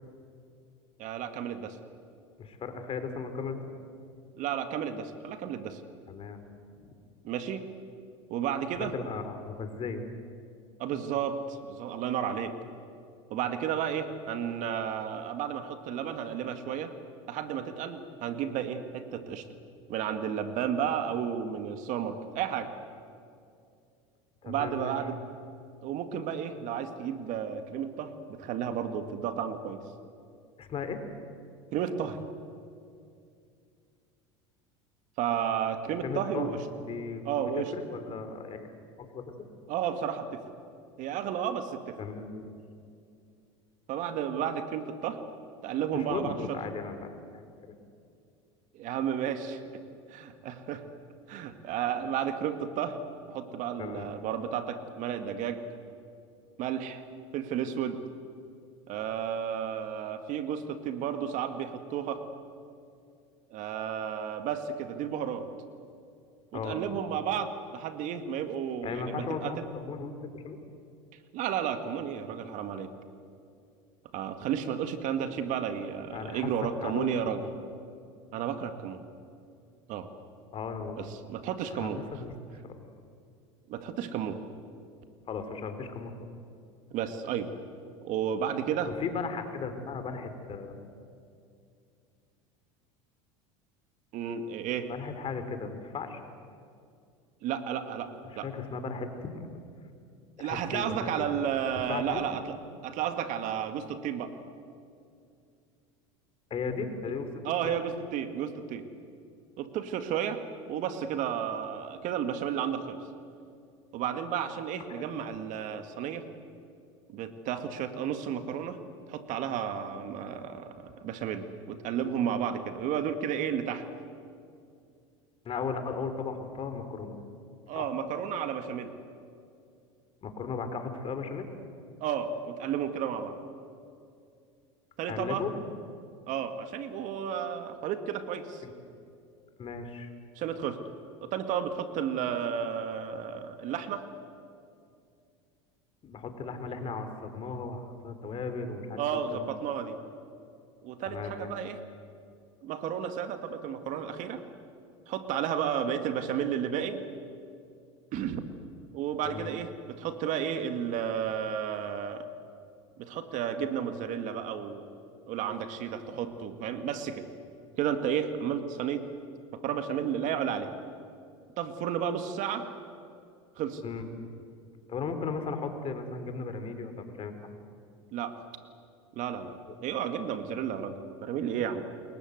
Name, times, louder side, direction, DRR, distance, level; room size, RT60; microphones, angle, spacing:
voice 1, 1.0-1.8 4.4-5.8 7.2-7.7 8.3-8.9 10.8-12.6 13.3-16.9 17.3-19.4 19.9-22.7 24.4-25.2 25.8-29.8 31.7-32.2 35.2-36.6 37.2-37.7 39.7-40.4 41.0-42.0 43.9-45.2 45.6-46.6 48.7-49.8 50.1-50.8 51.3-53.0 53.3-55.6 56.6-57.0 57.3-58.0 58.9-62.3 63.5-65.5 66.6-69.5 71.3-72.9 74.1-77.4 78.3-79.0 79.9-80.1 81.3-82.0 83.7-84.4 86.9-87.5 88.0-88.9 94.1-94.9 97.4-98.1 98.4-98.5 100.4-102.6 102.8-104.3 107.4-108.9 109.6-110.4 110.7-113.0 113.9-116.2 117.1-118.8 119.1-123.9 127.7-128.9 132.0-133.4 135.0-135.5 136.3-138.6 140.4-140.8 141.2-144.1 149.0-150.0 150.8-151.8 152.6-154.4 155.1-157.0 158.1-158.4 158.9-162.3 163.0-164.9 165.3-167.3 167.8-169.1 169.5-170.7 171.6-172.7 173.6-173.8 178.1-178.4 179.2-180.9 181.2-181.8, right 8 dB, 55° right, 8 dB, 2.2 m, -32 dB
voice 2, 2.4-3.6 6.1-6.4 6.9-7.0 8.8-10.1 24.4-25.0 30.6-31.0 36.0-38.7 39.0-39.3 42.0-42.5 45.9-47.7 53.8-54.1 66.5-66.8 68.8-70.6 76.1-76.5 76.8-77.6 80.5-81.2 81.7-82.3 82.7-82.8 85.3-86.2 89.0-90.8 94.9-96.2 98.2-99.5 100.4-101.4 101.9-102.2 106.5-107.8 115.0-115.2 125.4-127.2 127.7-127.8 130.2-131.5 135.1-135.6 138.6-138.7 139.6-140.1 146.0-149.5 151.0-151.5 159.2-159.5 173.8-174.1 174.9-177.3, left 5 dB, 35° left, 8 dB, 3.6 m, -36 dB
28.5 x 22.0 x 8.1 m, 2.4 s
hypercardioid pair, 90°, 16 cm